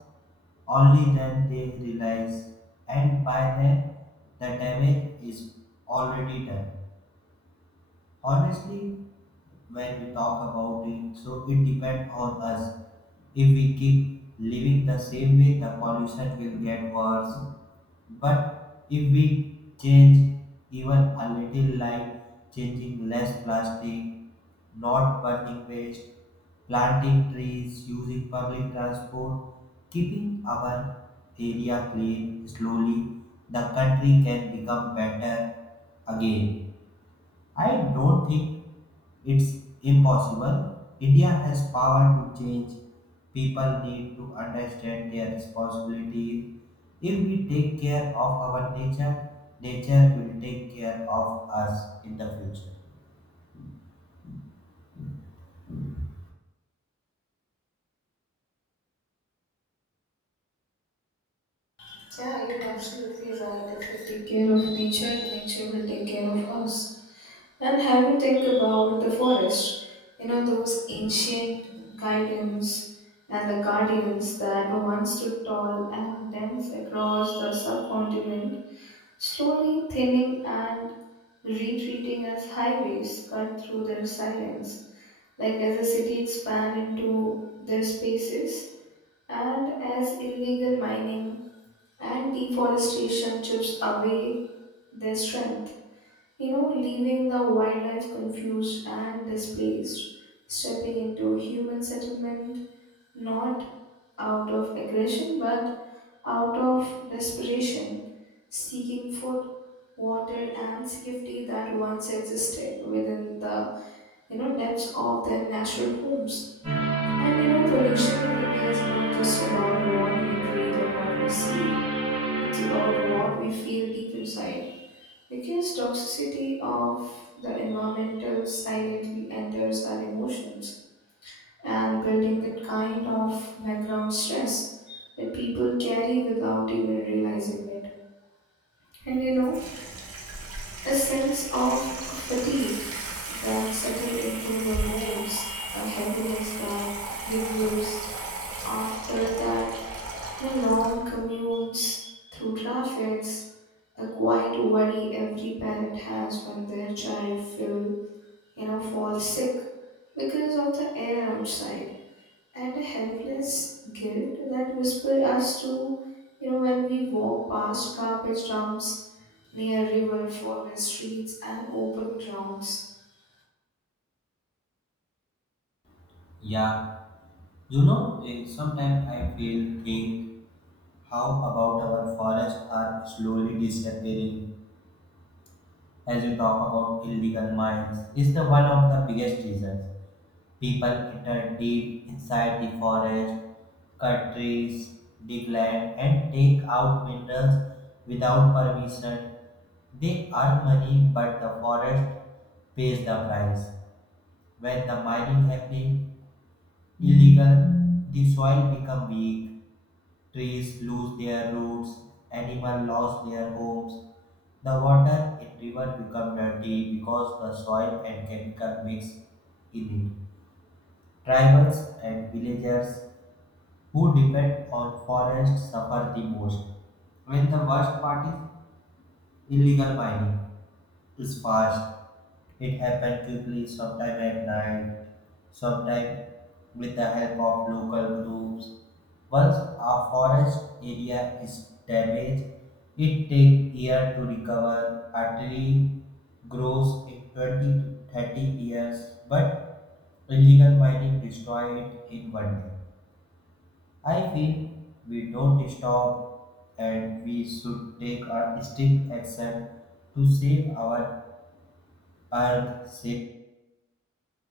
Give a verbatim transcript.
only then they realize, and by then the damage is already done. Honestly, when we talk about it, so it depends on us. If we keep living the same way, the pollution will get worse. But if we change even a little, like changing less plastic, not burning waste, planting trees, using public transport, keeping our area clean slowly, the country can become better again. I don't think it's impossible. India has power to change. People need to understand their responsibility. If we take care of our nature, nature will take care of us in the future. Yeah, you're absolutely right. If we take care of nature, nature will take care of us. And have you think about the forest? You know, those ancient guardians and the guardians that once stood tall and dense across the subcontinent, slowly thinning and retreating as highways cut through their silence. Like as the city expand into their spaces and as illegal mining and deforestation chips away their strength, you know, leaving the wildlife confused and displaced, stepping into human settlement not out of aggression but out of desperation, seeking food, water, and safety that once existed within the you know depths of their natural homes. And you know, pollution in India is not just about what we breathe or what we see. It's about what we feel deep inside. Because toxicity of the environmental silently enters our emotions and building that kind of background stress that people carry without even realizing it. And you know, a sense of fatigue that settle into the bones, a heaviness that lingers after that you know, long commutes through traffics, the quiet worry every parent has when their child feel, you know, falls sick because of the air outside, and a helpless guilt that whisper us to, you know, when we walk past garbage dumps near river, forest streets, and open grounds. Yeah, you know, sometimes I feel think how about our forests are slowly disappearing as you talk about illegal mines is the one of the biggest reasons. People enter deep inside the forest, cut trees, dig land, and take out minerals without permission. They earn money, but the forest pays the price. When the mining happens illegal, the soil become weak, trees lose their roots, animals lost their homes. The water in river become dirty because the soil and chemical mix in it. Tribals and villagers who depend on forests suffer the most. When the worst part is illegal mining is fast. It happens quickly, sometime at night, sometime with the help of local groups. Once a forest area is damaged, it takes years to recover. A tree grows in twenty to thirty years, but illegal mining destroys it in one day. I feel we don't stop and we should take a strict action to save our earth, save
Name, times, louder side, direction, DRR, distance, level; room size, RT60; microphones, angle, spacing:
voice 1, 0.7-2.4 2.9-3.8 4.4-5.4 5.9-6.7 8.2-9.0 9.7-12.7 13.3-14.1 14.4-17.5 18.1-18.5 18.9-19.4 19.8-20.3 20.7-22.1 22.5-24.0 24.7-26.0 26.7-29.4 29.9-30.9 31.4-33.1 33.5-35.5 36.1-36.5 37.6-38.5 39.2-39.5 39.8-40.7 41.0-42.7 43.3-46.4 47.0-49.2 49.6-52.7 53.5-53.7 54.2-54.4 54.9-55.1 55.7-56.0 176.4-176.9 177.7-180.2 181.1-184.4 186.1-189.8 190.6-193.3 194.0-194.9 195.2-197.6 198.1-199.3 199.9-202.1 202.8-203.7 204.6-206.0 207.0-209.4 210.3-211.9 212.3-213.9 214.6-219.1 219.7-220.0 221.2-223.0 223.9-226.6 227.3-228.4 229.5-230.4 231.2-231.8 232.6-234.9 235.6-236.2 236.7-238.5 239.3-241.6 241.9-242.4 243.0-245.9 246.4-249.6 250.3-252.7 254.0-254.7 255.0-256.3 256.8-259.6 260.1-261.1 262.3-263.1, left 1 dB, 25° left, -2 dB, 0.4 m, -24 dB
voice 2, 61.8-72.8 73.3-80.9 81.4-85.1 85.4-87.3 87.6-88.6 89.3-91.3 92.0-94.3 94.9-95.6 96.4-100.0 100.5-102.5 103.1-103.5 104.2-105.6 106.2-108.0 108.5-109.4 110.0-113.9 114.3-116.4 117.2-121.8 122.5-124.8 125.3-130.7 131.2-137.8 139.0-140.0 140.8-143.0 143.3-146.9 147.2-148.0 148.6-149.7 150.4-153.4 153.9-157.9 158.6-159.5 160.1-161.9 162.5-165.9 166.4-168.9 169.5-172.8, right 1 dB, 50° left, -6 dB, 1.1 m, -28 dB
sound 1, 116.6-123.2, right 2 dB, 30° right, 0.5 m, -27 dB
Water tap faucet / Sink (filling or washing), 139.0-151.2, right 2 dB, 85° right, 0.5 m, -36 dB
2.7 x 2.3 x 2.3 m, 1.1 s
head